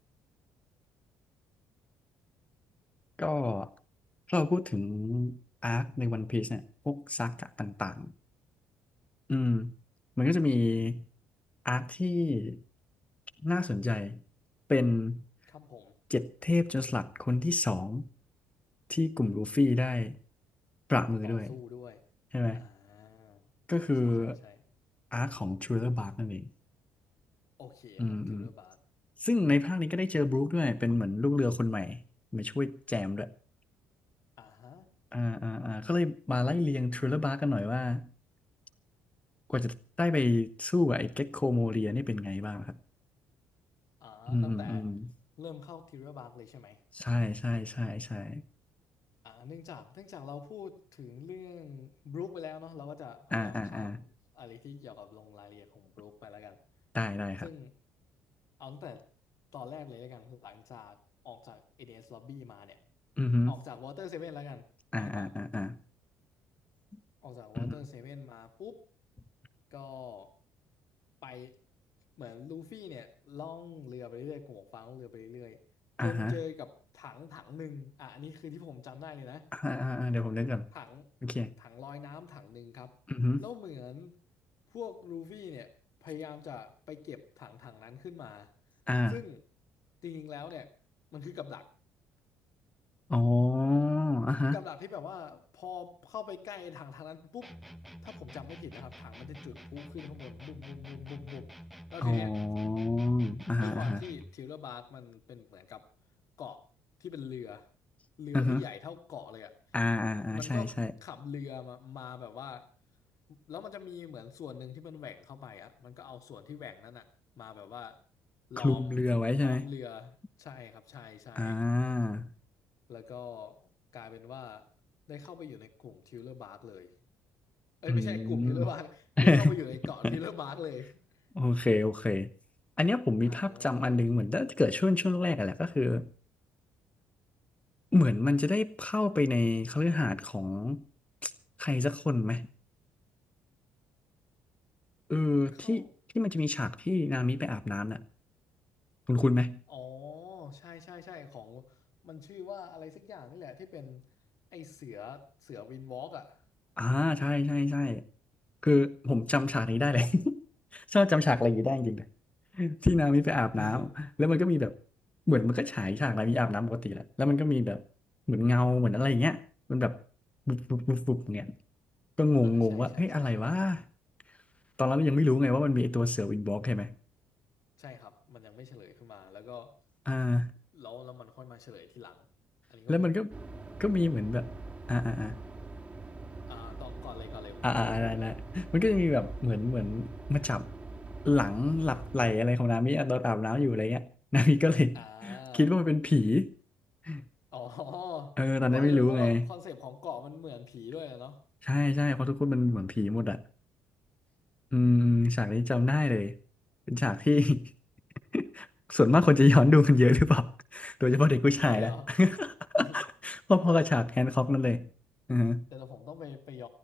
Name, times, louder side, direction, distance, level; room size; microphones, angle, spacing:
voice 1, 3.2-3.7 4.3-8.1 9.3-9.7 10.2-11.1 11.6-12.6 13.4-14.2 14.7-15.2 16.1-18.1 18.9-20.2 20.9-21.6 22.3-22.7 23.7-24.4 25.1-26.5 28.0-28.5 29.2-32.0 32.3-33.3 35.1-38.1 39.5-42.8 44.3-45.1 46.9-48.4 53.3-54.0 56.9-57.5 63.2-63.6 64.9-65.8 67.6-67.8 76.0-76.4 79.5-80.7 81.2-81.5 83.1-83.4 88.9-89.2 93.1-94.6 102.0-104.0 108.3-108.7 109.7-110.9 118.6-119.7 121.4-122.3 127.9-128.7 129.2-129.5 130.0-130.2 131.3-132.3 132.8-136.1 137.9-140.8 141.2-141.3 141.6-142.5 145.1-145.9 146.1-148.0 149.1-149.6 156.8-158.1 158.6-160.4 160.7-162.1 162.5-164.7 165.3-167.8 168.3-169.4 169.7-170.0 170.5-171.5 172.2-173.8 174.8-177.0 180.1-180.5 182.9-183.3 183.8-184.5 184.9-185.4 187.6-190.7 191.2-196.5 197.0-197.2 198.4-199.5 201.7-203.4 204.7-206.4 206.9-207.7 208.3-214.9 215.3-215.7, left 2 dB, 20° left, 1.2 m, -28 dB
voice 2, 15.5-15.9 21.2-22.0 22.5-23.4 23.8-24.6 27.6-28.8 34.4-34.9 44.0-44.8 45.4-46.8 49.2-54.1 54.3-56.6 57.4-57.7 58.6-59.0 59.5-61.0 61.2-62.8 63.5-64.6 64.9-65.3 67.2-68.8 69.7-70.3 71.2-71.5 72.2-75.6 76.0-79.5 80.7-81.1 81.6-82.9 83.4-84.1 84.7-85.7 86.0-88.5 89.1-89.4 90.0-90.7 91.1-91.7 94.5-97.5 98.0-101.5 101.9-102.3 103.6-105.9 106.4-106.6 107.0-107.7 108.2-109.5 110.3-110.7 111.0-112.7 113.3-117.1 117.4-118.0 118.5-119.0 119.3-121.6 122.9-124.6 125.1-126.9 127.8-130.9 133.2-134.0 145.6-145.9 149.7-151.7 152.0-154.0 154.5-156.4 163.6-163.9 172.4-173.6 177.8-179.7 180.7-182.3 182.7-183.3 184.2-184.3 186.5-188.3 194.9-195.7 197.5-198.3 198.6-201.4 211.6-212.1 212.7-213.0 213.5-213.9 215.7-216.7, left 7 dB, 55° left, 2.4 m, -44 dB
sound 1, 97.4-104.4, equal, ahead, 1.5 m, -49 dB
sound 2, 183.3-192.3, right 3 dB, 25° right, 3.6 m, -43 dB
20.0 x 15.0 x 4.5 m
hypercardioid pair, 55°, 7 cm